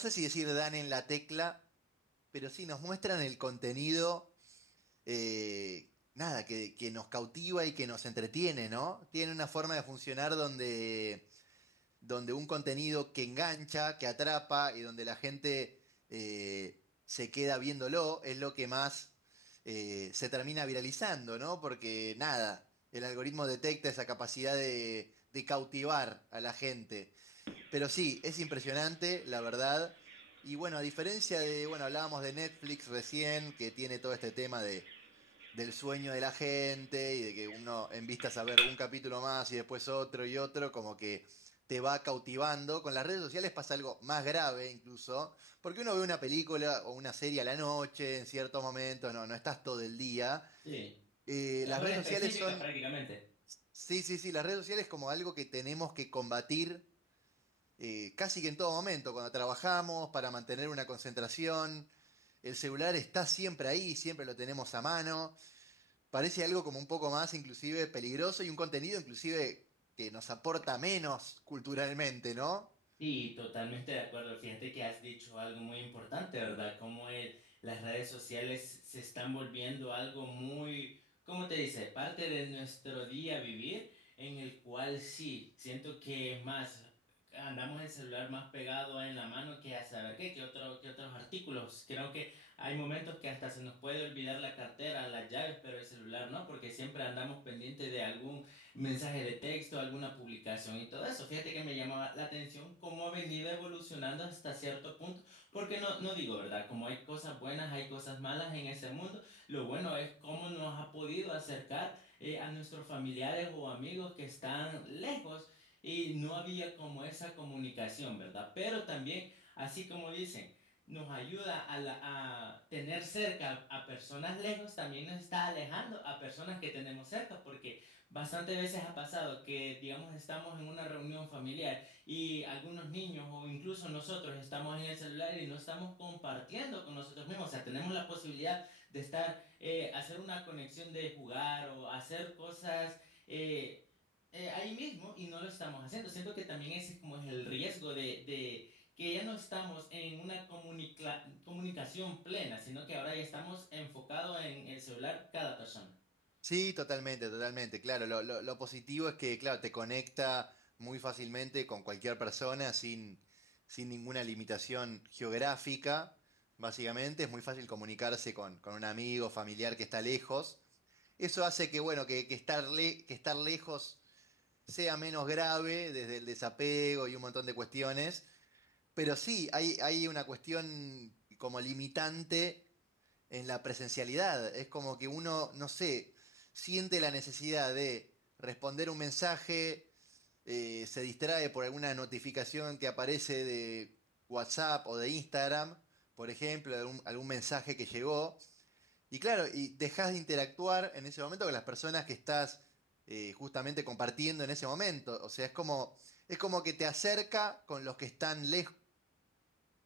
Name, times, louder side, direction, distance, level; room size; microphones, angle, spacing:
voice 1, 0.0-1.5 2.3-4.6 5.1-5.8 6.2-11.4 12.0-15.7 16.1-16.7 17.1-19.1 19.3-22.6 22.9-25.0 25.3-29.9 30.4-34.8 35.5-50.8 51.3-52.6 53.7-56.8 57.8-61.8 62.4-65.8 66.1-69.6 70.0-72.7 156.4-160.5 160.8-163.2 163.7-166.1 166.6-170.5 171.2-173.9 174.7-178.4 179.0-181.1 181.4-182.6 183.3-188.0 188.4-189.8 190.5-193.9 194.3-195.8 196.2-198.5 199.1-202.6 203.1-208.7, right 3 dB, 15° right, 0.3 m, -38 dB
Bird vocalization bird call bird song, 27.5-38.6, right 7 dB, 55° right, 1.8 m, -44 dB
voice 2, 51.6-53.2 73.0-86.9 87.3-143.8 144.3-155.9, left 1 dB, 35° left, 1.7 m, -43 dB
9.1 x 8.6 x 2.5 m
head